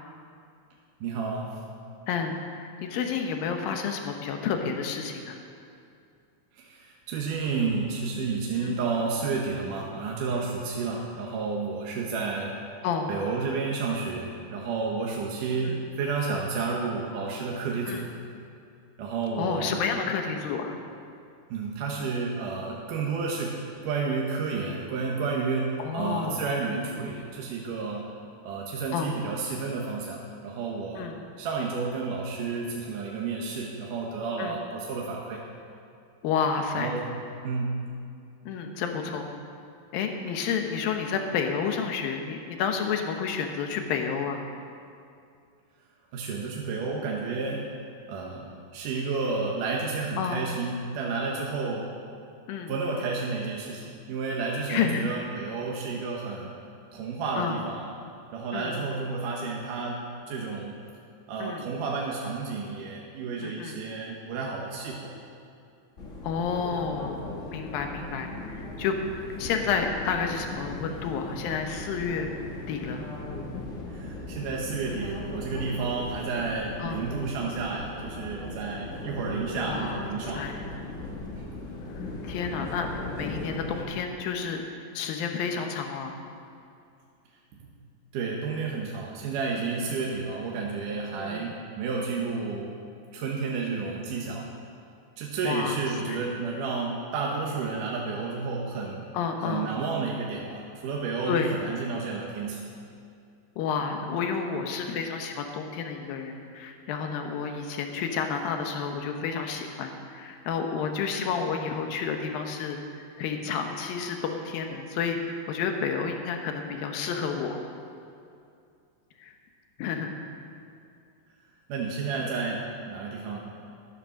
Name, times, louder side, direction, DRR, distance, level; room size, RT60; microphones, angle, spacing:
voice 1, 1.0-1.6 6.5-12.6 13.1-18.0 19.0-19.8 21.5-28.1 28.4-31.1 31.4-35.4 36.8-37.1 37.4-37.8 46.1-47.7 48.1-51.9 52.7-56.5 56.9-57.9 58.3-60.8 61.3-65.1 73.9-80.5 88.1-92.7 93.1-94.5 95.2-99.1 99.5-102.7 121.7-123.4, right 4 dB, 70° right, -2 dB, 2.5 m, -31 dB
voice 2, 2.1-5.4 8.6-8.8 12.8-13.1 15.6-15.8 17.9-18.1 19.4-20.7 25.8-26.4 28.9-29.2 31.0-31.2 34.4-34.6 36.2-37.0 38.5-39.3 39.9-44.4 50.2-50.4 52.5-52.7 54.7-55.1 57.4-57.6 58.5-58.8 61.4-61.7 63.4-63.8 66.2-67.2 67.5-69.0 69.4-72.3 72.7-73.1 76.8-77.0 79.7-80.6 82.0-84.6 84.9-86.2 91.2-91.5 95.4-96.2 99.1-99.7 101.3-101.6 103.6-117.6 119.2-119.4 119.8-120.2, left 6 dB, 80° left, 4 dB, 2.7 m, -30 dB
sound 1, 66.0-83.8, left 2 dB, 60° left, 0.8 m, -38 dB
13.5 x 9.8 x 6.3 m, 2.5 s
omnidirectional pair, 4.1 m